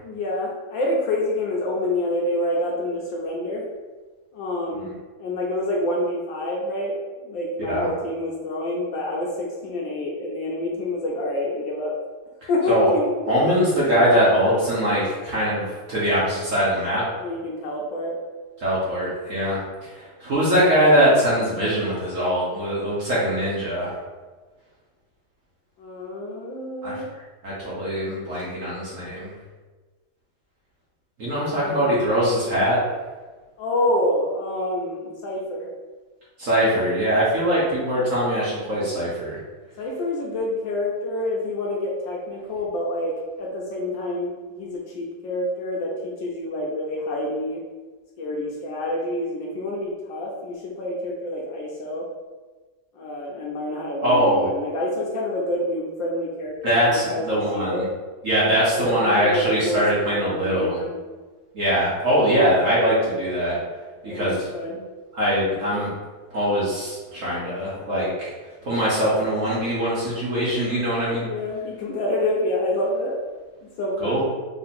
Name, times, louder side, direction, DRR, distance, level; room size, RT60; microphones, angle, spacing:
voice 1, 0.0-3.7 4.3-4.9 5.2-7.0 7.3-12.0 12.5-13.5 17.2-18.2 25.8-27.1 31.5-31.9 33.6-35.7 36.7-37.0 39.8-47.6 48.2-52.1 53.0-57.9 58.7-59.9 60.1-61.0 64.1-64.8 71.0-73.2 73.8-74.2, left 1 dB, 70° left, -2 dB, 1.3 m, -27 dB
voice 2, 13.3-17.0 18.6-19.6 19.9-23.9 26.8-26.9 27.4-29.3 31.2-32.8 36.4-39.4 54.0-54.5 56.6-57.9 58.2-60.8 61.5-63.6 64.0-64.5 65.1-65.9 66.3-68.3 68.6-71.3 74.0-74.2, equal, 45° right, -8 dB, 1.2 m, -22 dB
3.7 x 2.8 x 4.2 m, 1.3 s
omnidirectional pair, 2.3 m